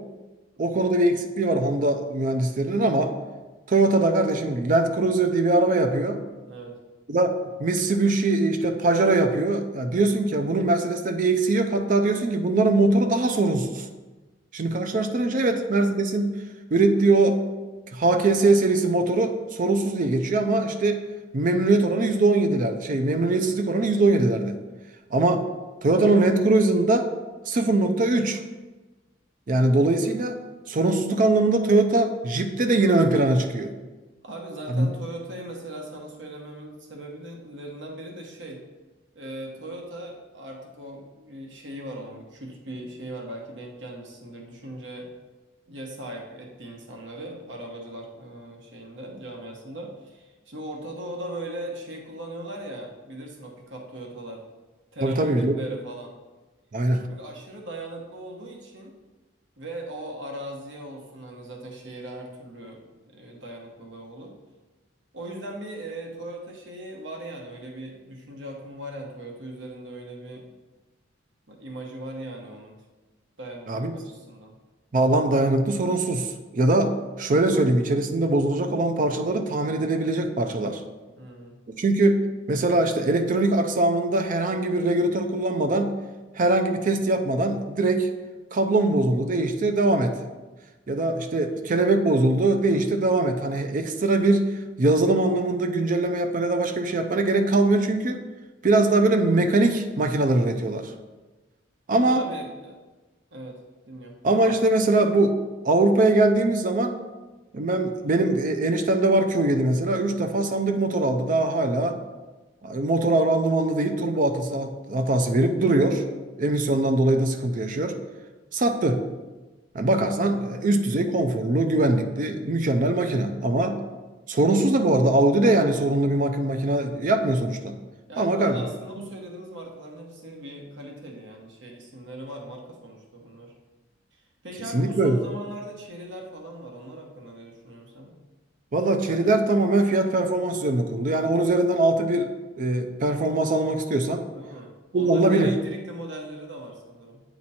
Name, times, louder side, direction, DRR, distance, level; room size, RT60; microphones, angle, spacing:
voice 1, 0.6-3.1 3.7-6.2 7.1-13.9 14.5-16.4 16.7-17.4 17.9-21.0 21.3-24.6 25.1-25.5 25.8-27.1 27.5-28.4 29.5-30.4 30.7-33.7 34.7-34.9 55.0-55.5 56.7-57.1 73.7-74.0 74.9-76.3 76.5-80.8 81.8-86.0 86.4-88.1 88.5-90.2 90.9-94.5 94.8-98.2 98.6-100.9 101.9-102.2 104.2-105.4 105.6-107.0 107.5-112.0 112.6-116.0 116.4-118.0 118.5-119.0 119.7-123.8 124.3-127.8 128.2-128.6 129.0-129.1 134.7-135.2 138.7-142.3 142.6-144.3 144.9-145.5, right 2 dB, 45° right, 6 dB, 0.4 m, -22 dB
voice 2, 6.4-6.8 34.2-38.6 39.1-45.1 45.7-54.4 54.9-56.1 57.1-58.9 59.6-62.8 63.1-64.3 65.1-70.5 71.5-72.8 73.4-74.5 81.2-81.6 91.5-91.7 101.9-102.7 103.3-103.6 103.9-104.2 128.1-133.5 134.1-138.2 144.2-147.2, right 1 dB, 70° right, 1 dB, 1.0 m, -39 dB
8.5 x 3.0 x 4.1 m, 1.2 s
head